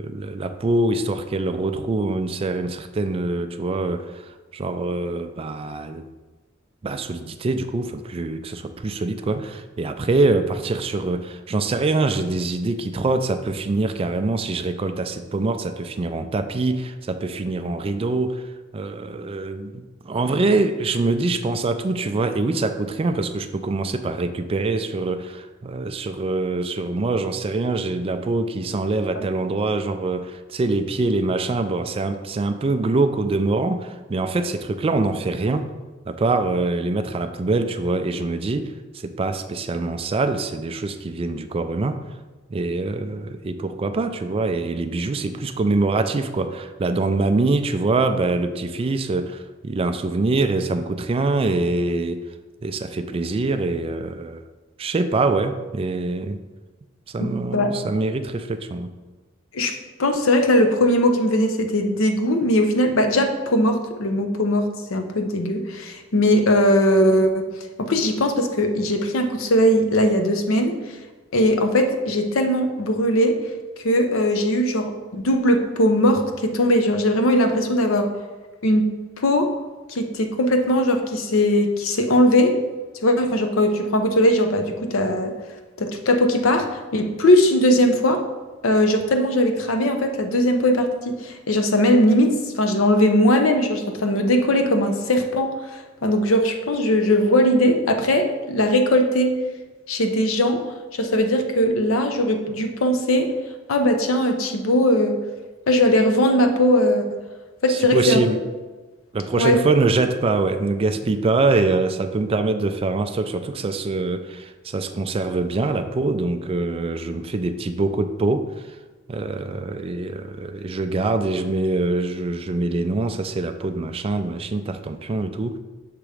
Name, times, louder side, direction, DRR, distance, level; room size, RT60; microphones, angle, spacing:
voice 1, 0.0-6.1 6.8-18.4 18.7-35.7 36.1-38.7 39.0-42.0 42.5-52.3 52.6-54.4 54.8-56.4 57.1-58.9 107.7-108.4 109.1-118.8 119.1-125.6, right 3 dB, 30° right, 9 dB, 0.3 m, -24 dB
voice 2, 57.2-57.7 59.5-59.7 60.0-67.5 67.8-70.8 71.3-73.4 73.8-78.1 78.6-78.9 79.2-79.6 79.9-82.6 83.0-85.3 85.8-88.2 88.6-99.3 99.9-100.6 100.9-103.3 103.7-105.2 105.7-107.1 107.6-108.2 109.4-109.6, left 1 dB, 80° left, 6 dB, 0.7 m, -19 dB
6.7 x 3.0 x 4.9 m, 1.3 s
head